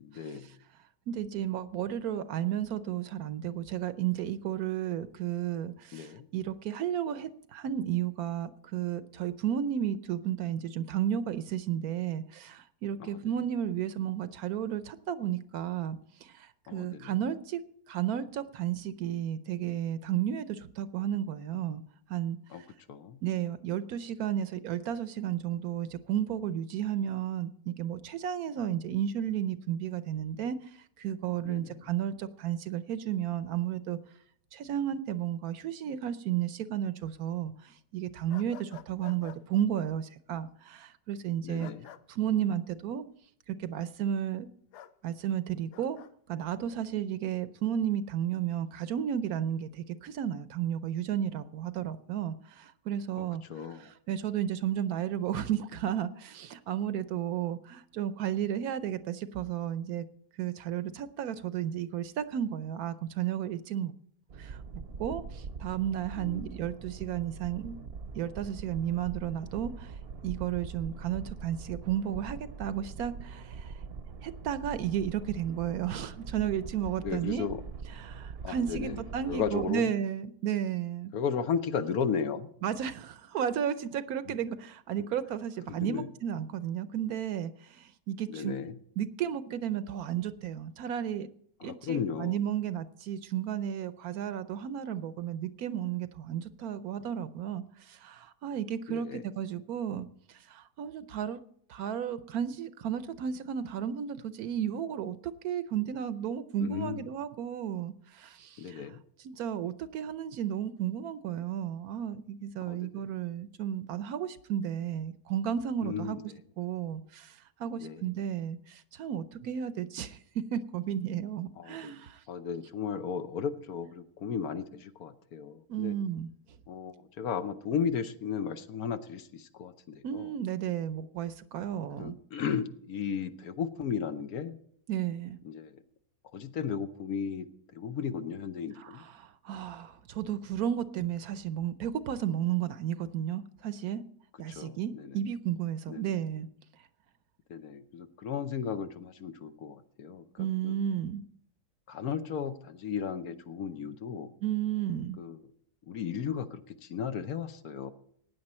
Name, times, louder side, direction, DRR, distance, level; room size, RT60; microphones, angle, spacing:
voice 1, 0.0-0.5 5.9-6.3 13.0-13.2 16.7-17.1 22.5-22.6 22.9-23.2 31.4-31.8 41.4-41.9 53.2-53.9 66.2-66.6 77.0-77.6 78.4-79.0 79.3-79.8 81.1-82.5 84.3-84.4 85.7-86.1 88.3-88.8 91.6-92.4 98.9-99.2 106.6-107.1 108.6-109.0 112.7-113.1 115.8-116.3 117.8-118.1 121.6-126.0 126.7-130.3 132.0-134.6 135.4-135.8 136.3-137.5 137.7-139.0 144.5-145.2 145.9-146.1 147.5-150.8 151.9-154.3 155.2-155.4 155.9-157.9, left 7 dB, 70° left, 10 dB, 1.3 m, -35 dB
voice 2, 1.1-17.6 17.9-21.8 22.1-22.6 23.2-30.6 31.0-34.0 34.5-41.7 42.1-43.1 43.5-44.5 45.0-46.0 46.3-53.4 53.8-60.1 60.4-63.9 64.4-67.8 68.1-73.7 74.2-77.5 78.0-81.1 82.6-88.5 89.0-91.3 91.6-100.1 100.5-101.4 101.7-108.8 109.2-116.2 116.6-120.2 120.5-122.2 125.7-126.3 130.0-132.1 134.9-135.4 138.8-144.0 144.4-146.5 150.4-151.2 154.4-155.2, right 10 dB, 70° right, 13 dB, 1.1 m, -33 dB
sound 1, 38.3-39.4 41.6-42.0 44.7-44.9 45.7-46.1, left 10 dB, 90° left, 1.2 m, -48 dB
sound 2, 64.3-79.7, right 5 dB, 45° right, 0.9 m, -43 dB
15.5 x 9.5 x 4.3 m, 0.64 s
omnidirectional pair, 1.7 m